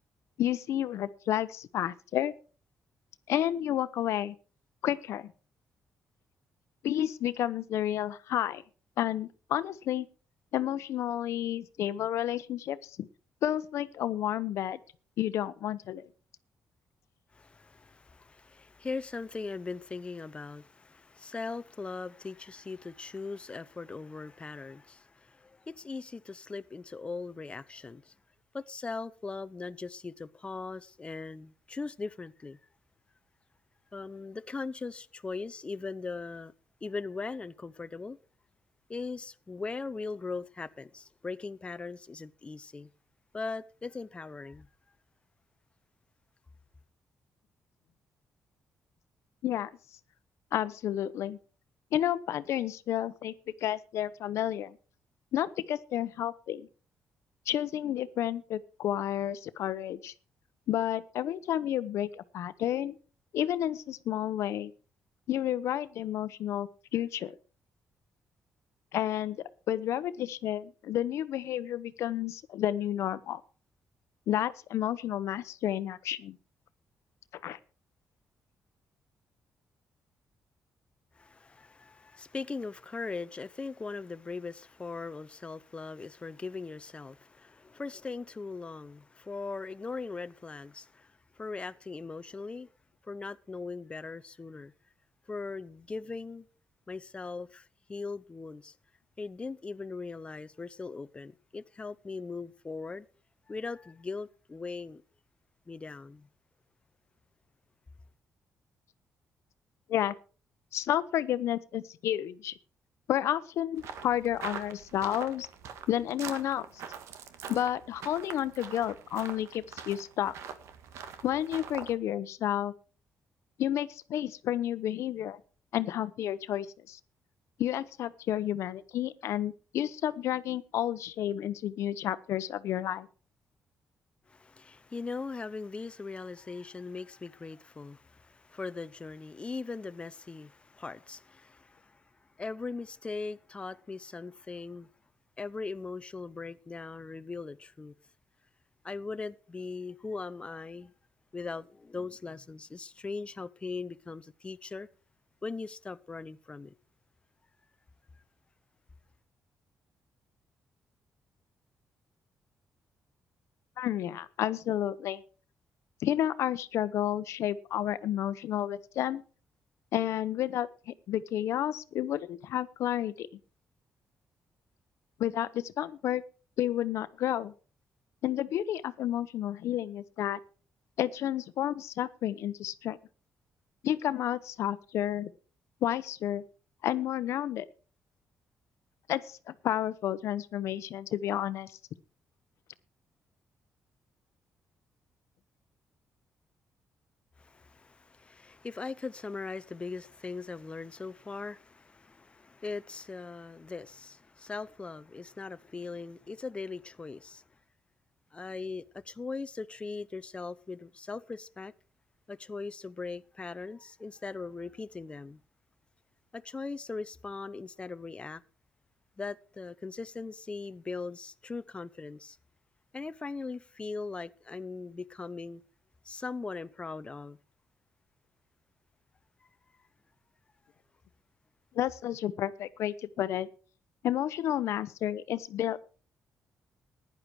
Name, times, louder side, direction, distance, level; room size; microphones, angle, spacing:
voice 1, 0.4-2.3 3.3-4.3 4.8-5.3 6.8-8.6 9.0-10.1 10.5-13.1 13.4-14.8 15.2-16.1 49.4-49.7 50.5-51.4 51.9-53.3 53.6-54.8 55.3-56.7 57.5-60.1 60.7-63.0 63.3-64.7 65.3-67.3 68.9-73.4 74.3-76.4 77.4-77.6 109.9-110.1 110.7-112.5 113.1-115.5 115.9-116.7 117.5-120.3 121.2-122.7 123.6-125.4 125.7-127.0 127.6-133.1 163.8-165.2 166.0-169.2 169.9-173.3 175.2-176.2 176.6-177.5 178.2-180.4 181.0-183.0 183.8-185.3 185.8-186.4 186.8-187.7 189.1-191.8 231.7-233.5 234.0-235.8, left 11 dB, 85° left, 0.8 m, -31 dB
voice 2, 17.3-28.1 28.5-32.6 33.9-36.5 36.8-38.2 38.9-42.9 43.3-44.7 81.1-92.7 93.0-94.7 95.3-96.5 96.9-98.8 99.2-103.1 103.5-105.0 105.7-106.3 134.3-142.0 142.4-144.9 145.4-148.0 148.8-150.9 151.3-154.9 155.4-156.7 197.4-207.4 208.3-211.7 212.3-215.4 216.3-218.4 219.2-222.4 222.9-225.6 226.0-227.4 229.4-229.5, left 4 dB, 25° left, 0.7 m, -40 dB
sound 1, 113.8-122.0, right 7 dB, 85° right, 1.6 m, -44 dB
15.5 x 10.5 x 4.7 m
cardioid pair, 110°, 5 cm